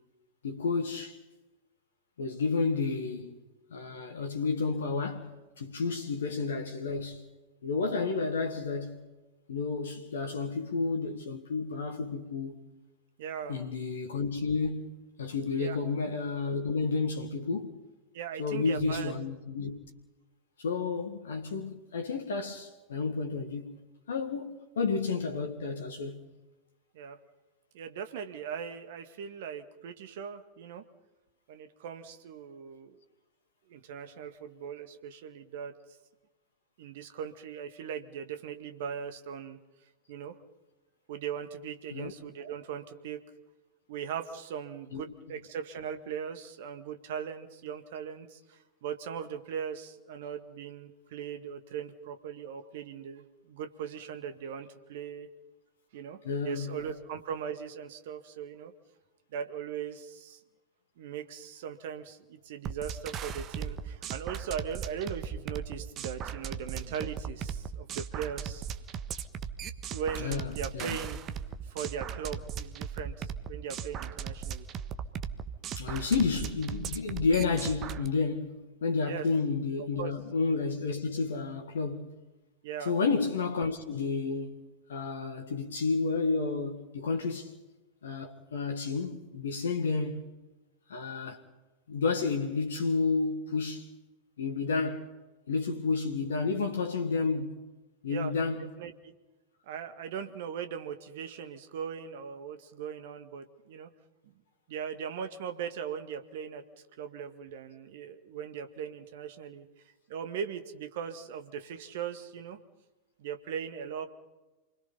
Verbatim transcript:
the coach was given the uh, ultimatum power to choose the person that he likes. You know what I mean by that is that you know s- there are some people, that some people, powerful people Yeah, in the country that will be yeah, recommend, uh, recommending some people. yeah. I So think use they're this banned. one. So I think I think that's my own point of view. How, what do you think about that as well? Yeah, yeah, definitely. I I feel like pretty sure, you know, when it comes to international football, especially that in this country, I feel like they're definitely biased on, you know, who they want to pick against who they don't want to pick. We have some good, exceptional players and good talents, young talents, but some of the players are not being played or trained properly or played in the good position that they want to play. You know, there's Yeah. always compromises and stuff. So, you know, that always makes sometimes it's a disaster for the team. And also, I don't, I don't know if you've noticed that, you know, the mentalities of the players when they are Yeah. playing for their club is different when they are playing internationally. And you see the, sh- the energy in them when they are Yes, playing in, the, of in their course. own res- respective uh, club. Yeah, So when it now comes to the uh, to the team, well, your, the country's uh, uh, team, we send them uh, just a little push, you'll be down. A little push, you'll be down. Even touching them, you'll be yeah, down. definitely. I, I don't know where the motivation is going or what's going on, but you know, they are they are much more better when they are playing at club level than eh, when they are playing internationally. Or maybe it's because of the fixtures. You know, they are playing a lot.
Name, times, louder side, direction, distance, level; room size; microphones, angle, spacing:
voice 1, 0.4-1.2 2.2-3.4 3.7-7.3 7.6-9.1 9.5-12.6 13.5-17.8 18.4-19.9 20.6-23.8 24.1-26.3 41.9-42.1 44.9-45.0 56.2-56.9 70.2-71.0 75.8-82.1 82.8-84.6 84.9-87.5 88.0-90.3 90.9-91.4 91.9-93.9 94.4-95.1 95.5-97.6 98.0-98.7, left 4 dB, 65° left, 1.8 m, -31 dB
voice 2, 13.2-13.6 15.6-15.8 18.1-19.1 26.9-27.2 27.7-30.9 31.5-33.0 33.7-35.7 36.8-39.6 40.1-40.4 41.1-43.2 43.9-55.3 55.9-58.7 59.3-60.4 61.0-68.7 69.9-71.2 71.7-74.7 79.0-79.3 80.0-80.1 82.6-82.9 98.1-98.3 98.8-99.1 99.7-103.9 104.7-106.6 107.0-109.7 110.1-112.6 113.2-114.1, right 8 dB, 55° right, 2.0 m, -39 dB
sound 1, 62.7-78.1, right 7 dB, 30° right, 1.3 m, -38 dB
28.0 x 22.0 x 5.7 m
figure-of-eight pair, 90°, 0 cm